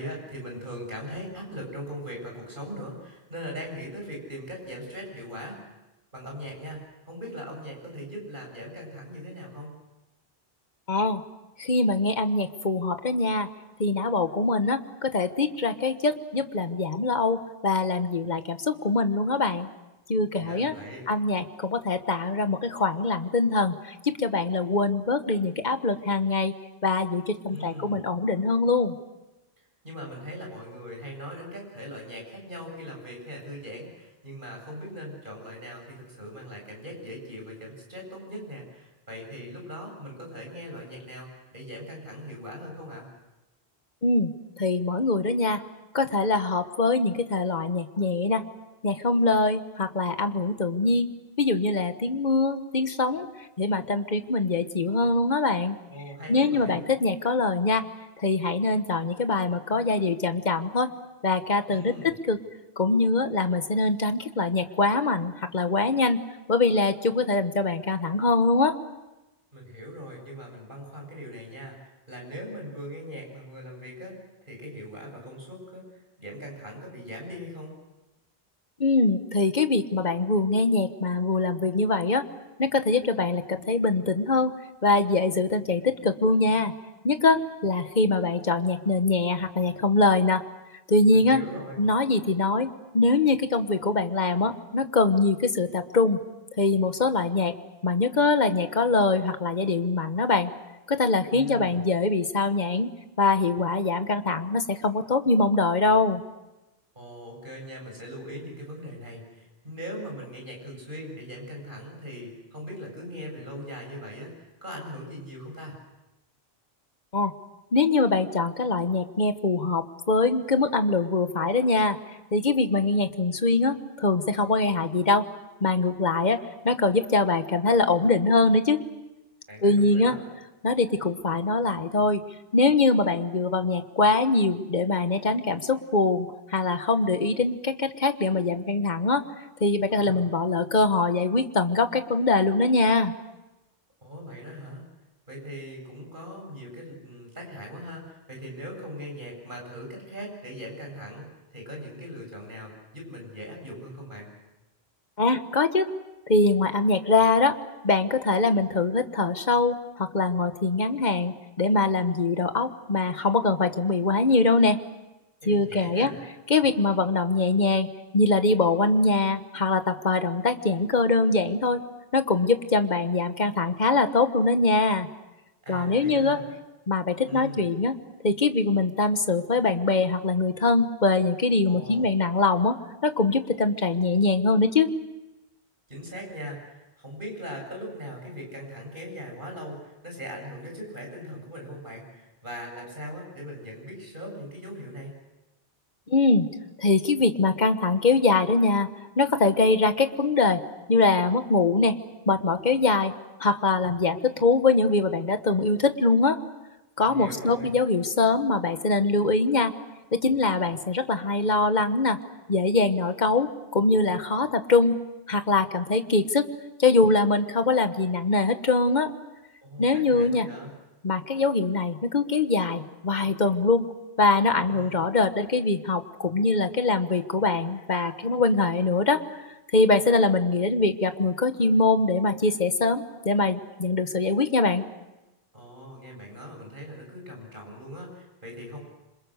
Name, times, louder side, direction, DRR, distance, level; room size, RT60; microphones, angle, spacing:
voice 1, 0.0-5.6 6.1-9.7 20.3-21.1 27.5-28.0 29.8-43.1 55.9-56.8 61.7-62.1 69.5-74.1 74.4-77.8 91.1-91.8 101.3-101.8 106.9-115.8 129.5-130.2 139.9-140.3 144.0-144.8 145.3-154.3 165.4-166.2 175.6-176.4 177.2-177.6 181.7-182.1 185.9-195.1 207.0-207.7 219.6-220.7 224.7-225.0 235.5-238.8, equal, 55° right, 0 dB, 8.4 m, -40 dB
voice 2, 10.9-11.2 11.6-13.5 13.8-19.7 20.1-20.7 21.1-26.5 26.8-29.0 44.0-45.6 45.9-48.4 48.8-51.1 51.4-53.3 53.6-55.8 56.3-57.9 58.2-60.9 61.2-61.9 62.3-62.4 62.8-66.2 66.5-68.8 78.8-82.2 82.6-84.5 84.8-86.7 87.0-90.4 90.9-91.4 91.8-96.2 96.6-97.5 97.8-100.5 100.9-102.9 103.2-106.2 117.1-117.3 117.7-122.0 122.3-125.3 125.6-126.4 126.6-128.8 129.6-130.2 130.6-132.2 132.5-139.2 139.6-143.1 155.2-155.9 156.3-157.6 157.8-164.8 165.5-166.1 166.5-171.8 172.1-175.1 175.7-176.4 176.9-177.9 178.2-182.8 183.0-184.9 196.1-196.5 196.8-198.9 199.2-200.6 200.9-202.0 202.3-203.1 203.4-206.4 207.0-209.7 210.1-212.2 212.5-216.5 216.8-219.1 219.8-220.5 221.0-223.9 224.2-229.2 229.7-234.8, left 3 dB, 45° left, 9 dB, 1.3 m, -23 dB
27.0 x 26.5 x 6.6 m, 1.0 s
omnidirectional pair, 1.1 m